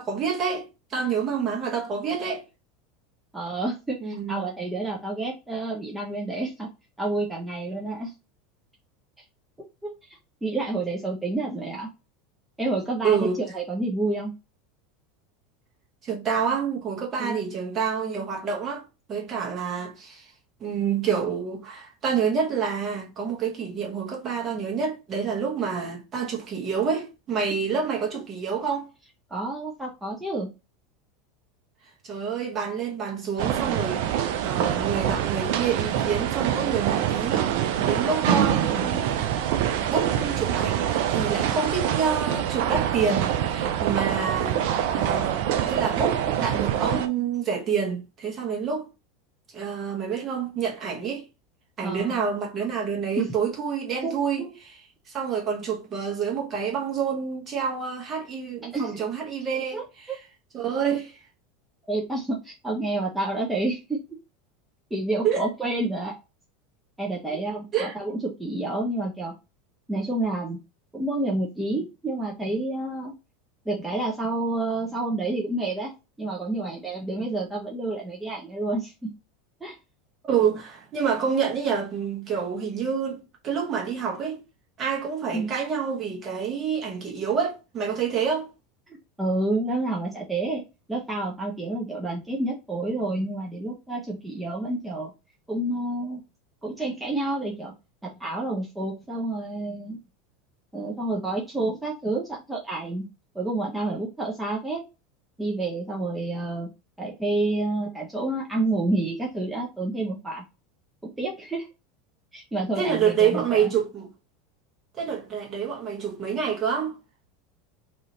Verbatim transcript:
có viết đấy, tao nhớ mang máng là tao có viết đấy. Ờ, ừ. Tao mà thấy đứa nào tao ghét uh, bị đăng lên đấy, tao vui cả ngày luôn á. Nghĩ lại hồi đấy xấu tính thật rồi ạ. Em hồi cấp ba thì trường thầy có gì vui không? Trường tao á, hồi cấp ba ừ. thì trường tao nhiều hoạt động lắm. Với cả là um, kiểu tao nhớ nhất là có một cái kỷ niệm hồi cấp ba tao nhớ nhất. Đấy là lúc mà tao chụp kỷ yếu ấy. Mày, lớp mày có chụp kỷ yếu không? Có, tao có chứ. Trời ơi, bàn lên bàn xuống xong rồi uh, người nọ người kia ý kiến xong mỗi người một ý. Đến lúc coi bút chụp ảnh thì lại không thích uh, chụp đắt tiền mà uh, là bút lại một ông rẻ tiền. Thế xong đến lúc uh, mày biết không, nhận ảnh ý, ảnh ờ. đứa nào mặt đứa nào đứa nấy tối thui đen thui, xong rồi còn chụp uh, dưới một cái băng rôn treo uh, hát i vê, phòng chống hát i vê. Trời ơi. Ê, tao, tao nghe mà tao đã thấy kỷ niệm khó quên rồi đấy. Em đã thấy không? Tao cũng chụp kỷ yếu nhưng mà kiểu nói chung là cũng mỗi người một ý, nhưng mà thấy uh, được cái là sau uh, sau hôm đấy thì cũng mệt đấy, nhưng mà có nhiều ảnh đẹp đến bây giờ tao vẫn lưu lại mấy cái ảnh đấy luôn. Ừ, nhưng mà công nhận ý nhờ, kiểu hình như cái lúc mà đi học ấy ai cũng phải ừ. cãi nhau vì cái ảnh kỷ yếu ấy, mày có thấy thế không? Ừ, lớp nào mà chả thế. Lớp tao tao tiếng là kiểu đoàn kết nhất khối rồi, nhưng mà đến lúc uh, chụp kỷ yếu vẫn kiểu cũng uh, cũng tranh cãi nhau để kiểu đặt áo đồng phục xong rồi uh, xong rồi gói chốt các thứ, chọn thợ ảnh. Cuối cùng bọn tao phải book thợ xa phết, đi về xong rồi uh, phải thuê uh, cả chỗ ăn ngủ nghỉ các thứ, đã tốn thêm một khoản cũng tiếc. Nhưng mà thôi. Thế là đợt đấy bọn mày chụp thế đợt đấy bọn mày chụp mấy ngày cơ á?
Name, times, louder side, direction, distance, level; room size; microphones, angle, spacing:
voice 1, 0.0-2.4 4.0-4.4 13.0-13.4 16.0-20.2 20.6-28.9 32.0-39.0 39.9-48.9 49.5-51.2 51.8-54.8 55.1-60.2 60.5-61.2 65.2-65.5 67.2-67.5 67.7-67.9 80.3-84.4 84.8-88.5 112.8-114.1 115.0-117.0, right 6 dB, 35° right, 1.1 m, -28 dB
voice 2, 3.3-6.7 7.0-8.1 9.8-10.1 10.4-11.9 12.6-14.3 17.2-17.4 29.3-30.5 41.4-41.7 46.9-47.0 51.8-52.2 53.2-53.3 54.0-54.5 58.7-59.0 59.7-59.8 61.9-64.0 64.9-66.1 67.0-69.3 69.9-70.6 70.9-73.1 73.7-75.9 76.2-79.1 79.6-79.7 85.3-85.5 89.2-90.6 90.9-95.1 95.5-96.2 96.6-97.7 98.0-100.0 100.7-103.1 103.3-104.8 105.4-106.7 107.0-110.4 111.0-111.7 112.3-113.7, right 2 dB, 10° right, 0.7 m, -29 dB
sound 1, 33.4-47.1, right 10 dB, 60° right, 0.4 m, -25 dB
2.7 x 2.5 x 2.9 m
figure-of-eight pair, 80°, 0 cm